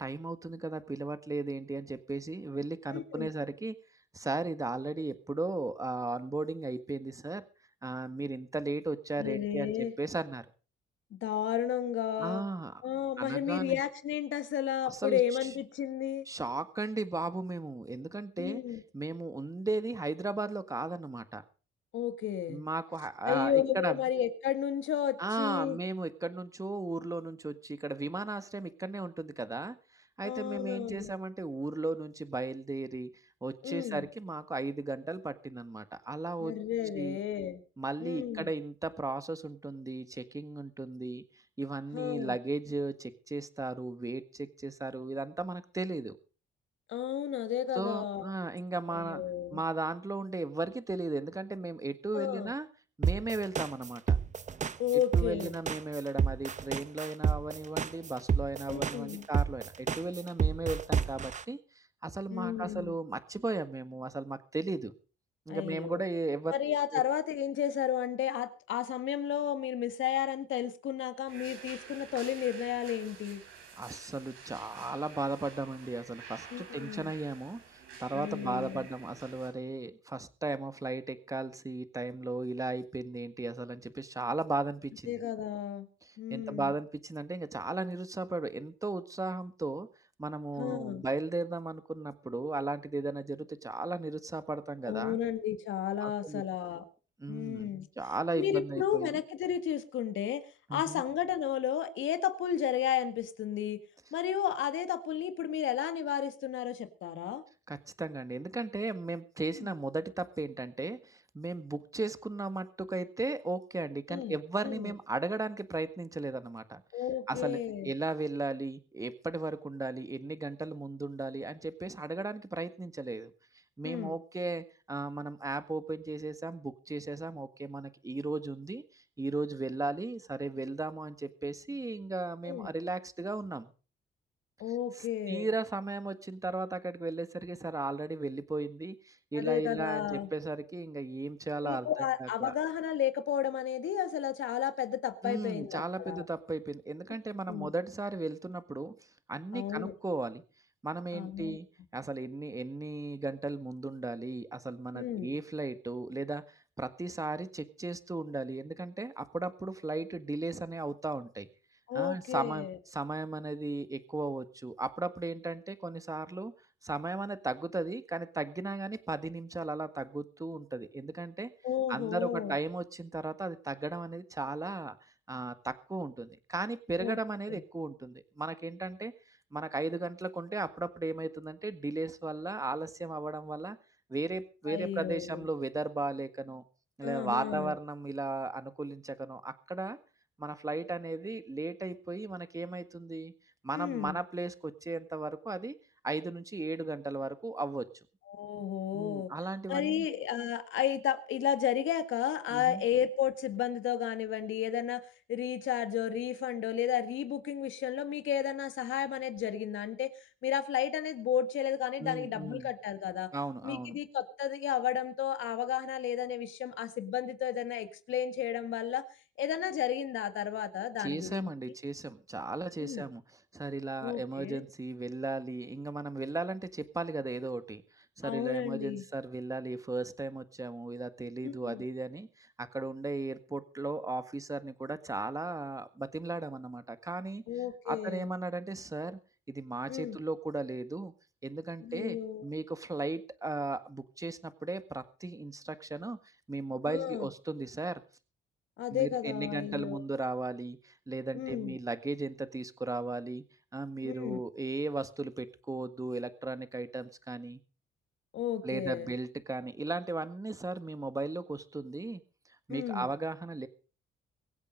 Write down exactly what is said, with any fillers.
టైమవుతుంది కదా! పిలవట్లేదేంటి అని చెప్పేసి వెళ్లి హుహు. కనుక్కునేసరికి, "సార్ ఇది ఆల్రెడీ ఎప్పుడో ఆహ్, ఆన్‌బోర్డింగ్ అయిపోయింది సార్. ఆహ్, మీరింత లేటొచ్చారేంటి" అని అరెరే! చెప్పేసన్నారు. దారుణంగా. ఆ! ఆ! మరి మీ అనగానే రియాక్షన్ ఏంటసలా? అసలు ష్ అప్పుడేమనిపిచ్చింది? షాకండి బాబు మేము. ఎందుకంటే, హ్మ్. మేము ఉండేది హైదరాబాద్‌లో కాదన్నమాట. ఓకే. మాకు హ ఆహ్, అయ్యో! ఇక్కడ మరి ఎక్కడి నుంచో ఆ! వచ్చి మేము ఎక్కడి నుంచో ఊర్లో నుంచొచ్చి ఇక్కడ విమానాశ్రయం ఇక్కడనే ఉంటుంది కదా! అయితే మేమేం ఆ! చేసామంటే ఊర్లో నుంచి బయలుదేరి హ్మ్. వచ్చేసరికి మాకు ఐదు గంటలు పట్టిందనమాట. అలా వచ్చి అర్రెరే! మళ్ళీ హ్మ్. ఇక్కడ ఇంత ప్రాసెస్ ఉంటుంది. చెకింగ్ ఉంటుంది. ఇవన్నీ ఆ! లగేజ్ చెక్ చేస్తారు. వెయిట్ చెక్ చేస్తారు. ఇదంతా మనకు తెలీదు. అవును. అదే సో కదా! ఆ! ఇంగ మా అయ్యో! మా దాంట్లో ఉండే ఎవ్వరికీ తెలీదు. ఎందుకంటే మేము ఎటు ఆ! వెళ్ళినా మేమే వెళ్తామనమాట. ఎటు ఓకే. వెళ్ళినా మేమే వెళ్ళడం. అది ట్రైన్‌లో అయినా అవ్వనివ్వండి, బస్‌లో అయినా అవ్వనివ్వండి, హ్మ్. కార్‌లో అయినా. ఎటు వెళ్ళినా మేమే వెళ్తాం కాబట్టి, అసలు హ్మ్. మాకసలు మర్చిపోయాం మేము. అసలు మాకు తెలీదు. ఇంక మేము అయ్యో! గూడా ఎ మరి ఎవరితో ఆ తర్వాత ఏం చేశారు? అంటే ఆహ్, ఆ సమయంలో మీరు మిస్ అయ్యారని తెలుసుకున్నాక మీరు తీసుకున్న తొలి నిర్ణయాలేంటి? అస్సలు చాలా బాధపడ్డామండి. అసలు ఫస్ట్ హ్మ్. టెన్షనయ్యాము. తర్వాత హ్మ్. బాధపడ్డాం. అసలు అరే! ఫస్ట్ టైము ఫ్లైట్ ఎక్కాల్సి టైంలో ఇలా అయిపోయిందేంటి అసలని చెప్పేసి చాలా అదే బాధనిపిచ్చింది. కదా! ఎంత హ్మ్. బాధనిపిచ్చిందంటే ఇంక చాలా నిరుత్సాహపడు ఎంతో ఉత్సాహంతో మనము ఆ! బయలుదేరదాం అనుకున్నప్పుడు అలాంటిదేదైనా జరిగితే చాలా నిరుత్సాహపడతాం గదా! అవునండి. చాలా అసలు అసలా. హ్మ్. హ్మ్. చాలా మీరిప్పుడు ఇబ్బందయిపోయి వెనక్కి తిరిగి చూసుకుంటే, ఆ హుహు. సంఘటనలో ఏ తప్పులు జరిగాయనిపిస్తుంది? మరియు అదే తప్పుల్ని ఇప్పుడు మీరెలా నివారిస్తున్నారో చెప్తారా? ఖచ్చితంగా అండి. ఎందుకంటే మేము చేసిన హ్మ్. మొదటి తప్పేంటంటే, మేము బుక్ చేసుకున్న మట్టుకైతే ఓకే అండి. కానీ హ్మ్. ఎవ్వరిని హ్మ్. మేము అడగడానికి ప్రయత్నించలేదన్నమాట. ఓకే. అసలు ఎలా వెళ్ళాలి? ఎప్పటి వరకుండాలి? ఎన్ని గంటలు ముందుండాలి? అని చెప్పేసి అడగడానికి ప్రయత్నించలేదు. మేము హ్మ్. ఓకే ఆహ్, మనం యాప్ ఓపెన్ చేసేసాం, బుక్ చేసేసాం. ఓకే మనకి ఈరోజుంది. ఈరోజు వెళ్ళాలి. సరే వెళ్దాము అని చెప్పేసి ఇంగ మేము హ్మ్. రిలాక్స్డ్‌గా ఉన్నాం. స్ ఓకే. తీరా సమయమొచ్చిన తర్వాత అక్కడికి వెళ్ళేసరికి సార్ ఆల్రెడీ వెళ్ళిపోయింది. ఇలా అదే ఇలా కదా! అని చెప్పేసరికి ఇంగ ఏం చేయాలో మీకు అర్థం అ కాక అవగాహన లేకపోవడం అనేది అసల చాలా పెద్ద హ్మ్. చాలా తప్పయిపోయిందక్కడ. పెద్ద తప్పయిపోయింది. ఎందుకంటే మనం హ్మ్. మొదటిసారి వెళ్తున్నప్పుడు అన్నీ అవును. కనుక్కోవాలి. మనమేంటి అవును. అసలు ఎన్ని ఎన్ని గంటలు ముందుండాలి? అసలు మనది హ్మ్. ఏ ఫ్లైటు? లేదా ప్రతిసారి చెక్ చేస్తూ ఉండాలి. ఎందుకంటే అప్పుడప్పుడు ఫ్లైట్ డిలేస్ అనేవి అవుతా ఉంటాయి. ఆ! ఓకే. సమయం సమయం అనేది ఎక్కువవ్వచ్చు. అప్పుడప్పుడేంటంటే కొన్నిసార్లు సమయం అనేది తగ్గుతది. కానీ తగ్గినా గాని పది నిమిషాలు అలా తగ్గుతూ ఉంటది. ఎందుకంటే ఓహో! అందరూ ఒక టైమొచ్చిన తర్వాత అది తగ్గడం అనేది చాలా ఆహ్, తక్కువుంటుంది. కానీ పెరగడం ఓకే. అనేది ఎక్కువుంటుంది. మనకేంటంటే మనకు ఐదు గంటలకుంటే అప్పుడప్పుడు ఏమైతుందంటే డిలేస్ వల్ల, ఆలస్యం అవ్వడం వల్ల వేరే వేరే అయ్యో! ప్రదేశంలో వెదర్ బాలేకనో, లేదా ఆహా! వాతావరణం ఇలా అనుకూలించకనో అక్కడ మన ఫ్లైట్ అనేది లేట్ అయిపోయి మనకేమైతుంది, మనం హ్మ్. మన ప్లేస్‌కొచ్చేంత వరకు అది ఐదు ఏడు గంటల వరకు అవ్వచ్చు. ఓహో! హ్మ్. మరి అలాంటివన్నీ ఆహ్, అయి త ఇలా జరిగాక ఆ హుహు. ఎయిర్‌పోర్ట్ సిబ్బందితో గానివ్వండి, ఏదన్నా రీచార్జో, రీఫండో లేదా రీబుకింగ్ విషయంలో మీకేదన్నా సహాయం అనేది జరిగిందా? అంటే మీరు ఆ ఫ్లైట్ అనేది బోర్డ్ చేయలేదు కానీ హ్మ్. దానికి డబ్బులు హ్మ్. కట్టారు కదా! అవును. అవును. మీకిది కొత్తది అవ్వడంతో అవగాహన లేదనే విషయం ఆ సిబ్బందితో ఏదన్నా ఎక్స్‌ప్లెయిన్ చేయడం వల్ల ఏదన్నా జరిగిందా ఆ తర్వాత దాని చేశామండి. గురించి? చేశాం. చాలా హ్మ్. చేశాము. సార్ ఇలా ఓకే. ఎమర్జెన్సీ వెళ్ళాలి. ఇంగ మనం వెళ్ళాలంటే చెప్పాలి గదా! ఏదో ఒకటి. సార్ ఇలా అవునండి. ఎమర్జెన్సీ సార్ వెళ్ళాలి. ఫస్ట్ టైమ్ వచ్చాము. ఇలా తెలీదు హ్మ్. అది ఇది అని అక్కడ ఉండే ఎయిర్‌పోర్ట్‌లో ఆఫీసర్‌ని కూడా చాలా బతిమలాడామన్నమాట. కానీ ఓకే. అతనేమన్నాడంటే, "సార్ ఇది మా హ్మ్. చేతుల్లో కూడా లేదు. ఎందుకంటే అయ్యో! మీకు ఫ్లైట్ ఆహ్, బుక్ చేసినప్పుడే ప్రతి ఇన్‌స్ట్రక్షను మీ మొబైల్‌కి ఆ! వస్తుంది సార్. అదే మీరు కదా! ఎన్ని గంటల అయ్యో! ముందు రావాలి? లేదంటే హ్మ్. మీ లగేజ్ ఎంత తీసుకురావాలి? ఆహ్, మీరు హ్మ్. ఏ ఏ వస్తువులు పెట్టుకోవద్దు, ఎలక్ట్రానిక్ ఐటెమ్స్ కానీ, ఓకే. లేదా బెల్ట్ కానీ, ఇలాంటివన్నీ సార్ మీ మొబైల్‌లోకొస్తుంది. మీకు హ్మ్. అవగాహన లే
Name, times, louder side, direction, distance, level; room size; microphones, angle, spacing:
voice 1, 0.0-3.8 4.1-7.4 7.8-10.4 12.2-12.7 13.2-13.8 14.9-15.2 16.2-18.6 18.9-21.4 22.5-24.0 25.2-33.1 33.4-36.5 36.9-37.2 37.8-41.2 41.6-46.2 47.7-49.2 49.5-52.7 53.0-54.2 55.1-64.9 65.5-66.5 66.9-67.0 73.8-85.1 86.0-89.9 90.2-95.2 96.0-96.4 97.2-97.7 98.0-99.1 100.7-101.0 107.7-116.8 117.3-117.6 117.8-123.3 123.8-133.7 134.9-141.9 142.2-142.5 145.2-148.9 149.3-150.4 150.8-151.7 151.9-161.5 161.9-166.5 166.8-171.5 171.9-183.8 184.1-186.6 187.0-190.0 190.4-193.3 193.6-195.8 196.0-197.9 198.9-200.0 202.5-202.8 212.0-212.7 213.3-214.0 221.0-237.4 237.8-239.2 239.5-241.1 241.4-246.2 246.5-248.0 248.9-253.4 253.7-257.6 258.6-262.2 262.7-263.7, right 2 dB, 15° right, 1.7 m, -36 dB
voice 2, 2.9-3.3 9.2-9.9 11.1-12.5 12.8-16.3 18.4-18.8 21.9-22.6 23.3-25.8 30.2-31.1 33.6-34.1 36.4-37.6 38.0-38.5 41.9-42.4 46.9-48.3 48.9-49.6 52.1-52.5 54.8-55.6 58.7-59.3 62.3-62.9 65.5-66.0 66.5-73.4 76.5-77.1 78.1-78.9 85.1-85.9 86.2-86.7 90.6-91.0 94.9-96.8 97.3-97.9 98.3-103.8 104.1-107.4 109.6-109.7 114.1-114.4 114.6-114.9 116.9-117.9 123.8-124.2 132.5-132.7 134.6-135.5 139.3-140.3 141.6-146.2 147.5-147.7 149.5-149.9 151.1-151.6 154.9-155.3 161.9-162.8 171.6-172.6 177.0-177.2 177.5-177.6 184.7-185.5 187.0-187.7 193.7-194.2 198.3-199.3 199.7-205.0 205.3-213.3 213.6-219.1 219.4-221.5 222.8-223.1 224.0-224.6 228.2-229.0 231.4-231.8 237.5-238.3 239.9-240.2 241.8-242.4 246.9-247.3 248.8-250.0 251.3-251.8 254.0-254.4 258.3-259.1 262.7-263.1, left 10 dB, 75° left, 1.8 m, -33 dB
sound 1, 53.0-61.4, right 6 dB, 35° right, 1.0 m, -29 dB
sound 2, 71.3-79.5, right 6 dB, 90° right, 7.3 m, -49 dB
23.0 x 8.2 x 5.2 m
cardioid pair, 90°, 20 cm